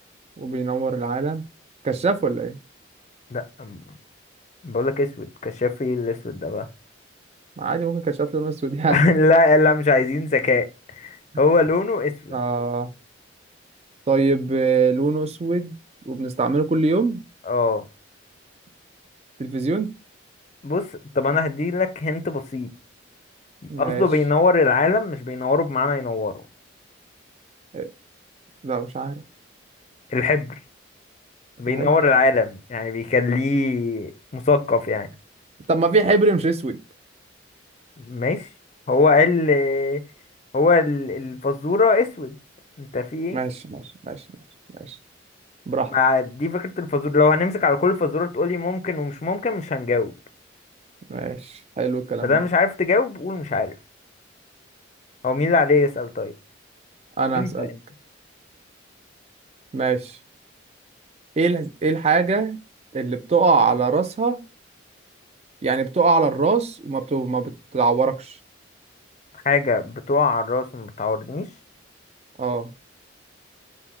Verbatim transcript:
وبينور العالم. كشاف ولا ايه؟ لا، بقول لك اسود. كشاف ايه الاسود ده بقى؟ عادي ممكن كشاف لون اسود يعني. لا لا، مش عايزين ذكاء. هو لونه اسود. آه. طيب آه، لونه اسود وبنستعمله كل يوم. اه. تلفزيون. بص، طب انا هدي لك هنت بسيط. قصده ماشي. بينور العالم، مش بينوره بمعنى ينوره. آه، لا مش عارف. الحبر. بينور حبر. العالم يعني بيخليه مثقف يعني. طب ما في حبر مش اسود. ماشي. هو قال هو ال- الفزورة اسود. انت في ايه؟ ماشي ماشي ماشي ماشي ماشي. براحتك. مع دي فكرة الفزورة، لو هنمسك على كل فزورة تقولي ممكن ومش ممكن مش هنجاوب. ماشي حلو الكلام فده ده. مش عارف تجاوب، قول مش عارف. هو مين اللي عليه يسأل طيب؟ انا انت. هسألك. ماشي. ايه ال- ايه الحاجة اللي بتقع على راسها، يعني بتقع على الراس وما بت... ما بتعوركش. حاجة بتقع على الراس وما بتعورنيش. اه.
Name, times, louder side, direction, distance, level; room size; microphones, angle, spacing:
voice 1, 0.4-1.4 1.8-2.6 7.6-9.0 12.3-12.9 14.1-15.7 16.1-17.2 19.4-19.9 23.7-24.0 27.7-27.9 28.6-29.2 31.7-31.9 35.7-36.8 43.3-44.2 44.8-45.0 45.7-45.9 51.1-52.4 57.2-57.7 59.7-60.2 61.4-62.6 62.9-64.4 65.6-68.4 72.4-72.7, right 4 dB, 30° right, 0.3 m, -22 dB
voice 2, 3.3-3.8 4.6-6.7 8.9-10.7 11.0-12.3 17.5-17.8 20.6-20.9 21.2-22.7 23.6-26.3 30.1-30.6 31.6-35.1 38.0-38.5 38.9-40.0 40.5-42.4 42.8-43.4 45.9-50.1 52.2-53.7 55.2-56.3 57.3-57.7 69.5-71.5, left 3 dB, 35° left, 0.4 m, -21 dB
3.8 x 2.1 x 4.3 m
head